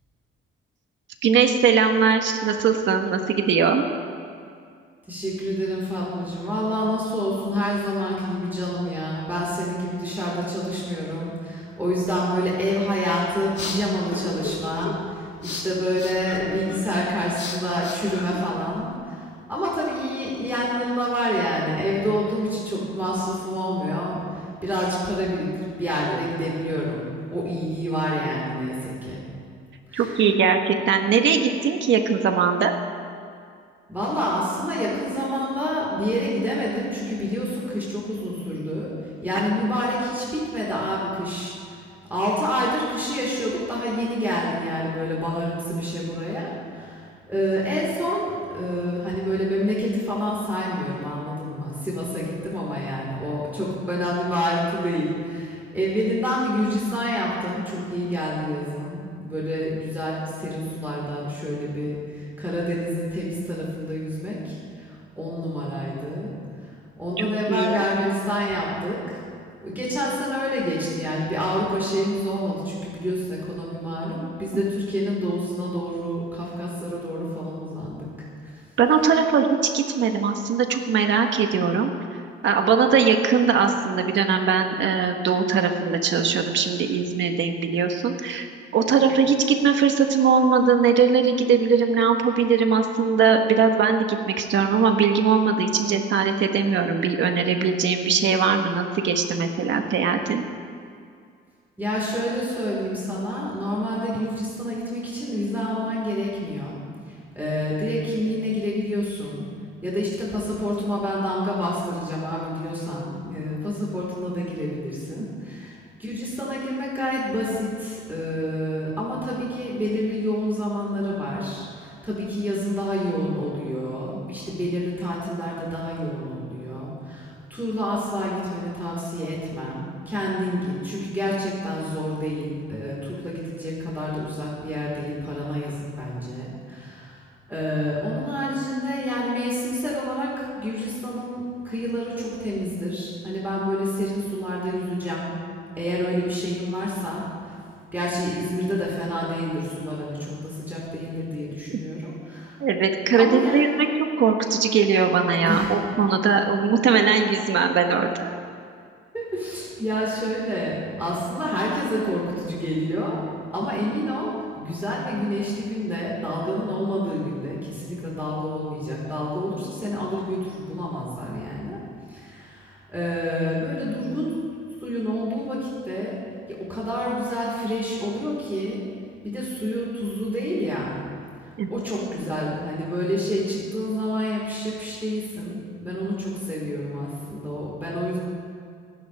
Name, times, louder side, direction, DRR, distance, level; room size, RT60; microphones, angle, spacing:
voice 1, 1.2-3.8 29.9-32.7 67.2-67.8 74.5-74.6 78.8-81.9 82.4-88.5 88.7-100.4 152.6-158.3 181.6-181.7, right 6 dB, 70° right, 5 dB, 1.5 m, -20 dB
voice 2, 5.1-27.1 27.3-29.2 29.9-30.3 33.9-38.9 39.2-41.5 42.1-66.3 66.6-69.2 69.6-78.1 101.8-106.8 107.3-109.5 109.8-137.2 137.5-145.3 145.7-147.6 147.9-152.6 153.2-153.8 155.5-155.8 159.1-163.2 163.5-171.8 172.1-174.3 174.8-176.2 176.5-178.8 179.2-181.0 181.7-188.2, equal, 10° right, -6 dB, 4.6 m, -28 dB
sound 1, 13.0-19.0, left 4 dB, 65° left, 1.9 m, -36 dB
25.5 x 11.5 x 3.6 m, 2.2 s
cardioid pair, 90°, 20 cm